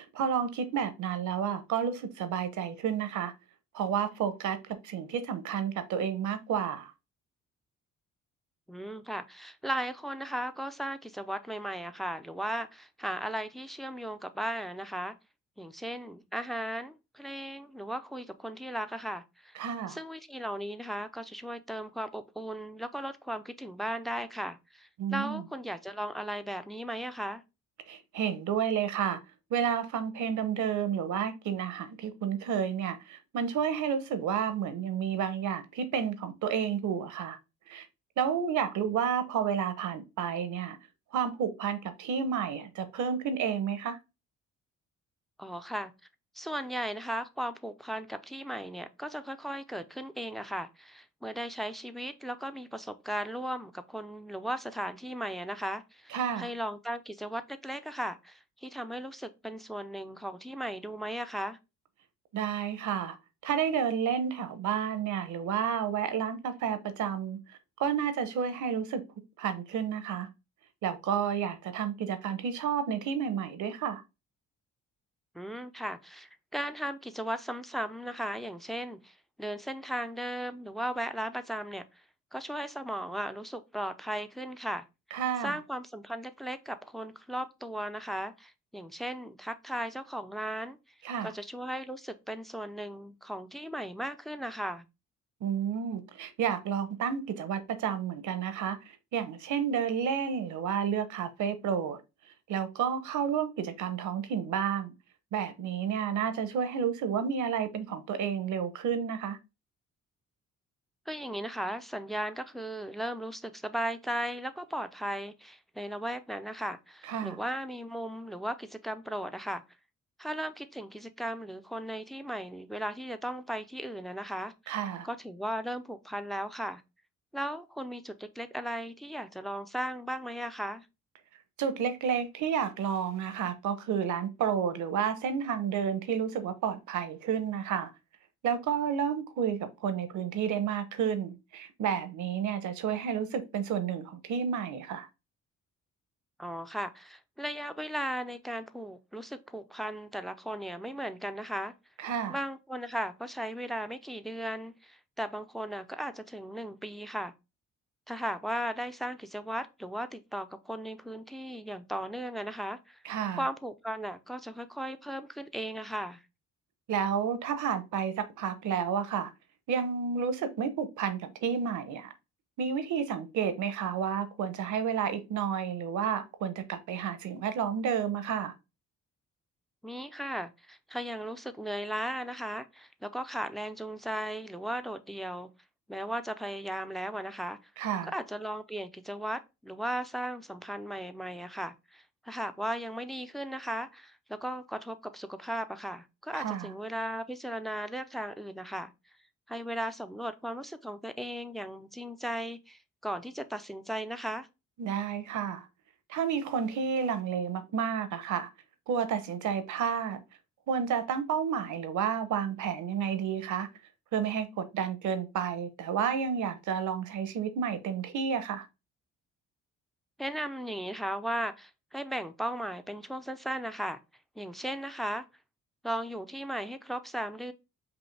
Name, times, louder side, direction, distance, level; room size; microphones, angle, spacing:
voice 1, 0.0-3.3 3.7-6.9 19.5-20.0 25.0-25.4 27.9-29.2 29.5-37.4 37.7-37.9 38.2-40.8 41.1-44.0 56.1-56.5 62.3-63.2 63.4-67.4 67.8-69.0 69.4-70.3 70.8-74.0 85.1-85.5 91.0-91.3 95.4-102.0 102.5-104.9 105.3-109.4 117.0-117.4 124.7-125.1 131.6-137.9 138.4-145.1 152.0-152.4 163.0-163.5 166.9-169.3 169.7-172.1 172.6-178.5 187.8-188.1 196.3-196.7 204.8-205.7 206.1-208.5 208.9-210.2 210.7-213.7 214.1-218.6, right 8 dB, 75° right, 0.9 m, -31 dB
voice 2, 8.7-15.1 15.6-19.6 19.9-27.4 45.4-45.9 46.3-61.6 75.3-81.8 82.3-84.8 85.4-90.8 91.2-94.8 111.1-119.6 120.2-124.7 125.0-126.8 127.3-130.9 146.4-151.7 152.3-157.3 158.1-163.0 163.4-166.2 179.8-185.5 185.9-187.6 188.1-198.9 199.5-204.5 220.2-224.0 224.4-225.3 225.8-227.5, right 1 dB, ahead, 0.5 m, -36 dB
5.1 x 2.8 x 3.2 m
cardioid pair, 90°, 30 cm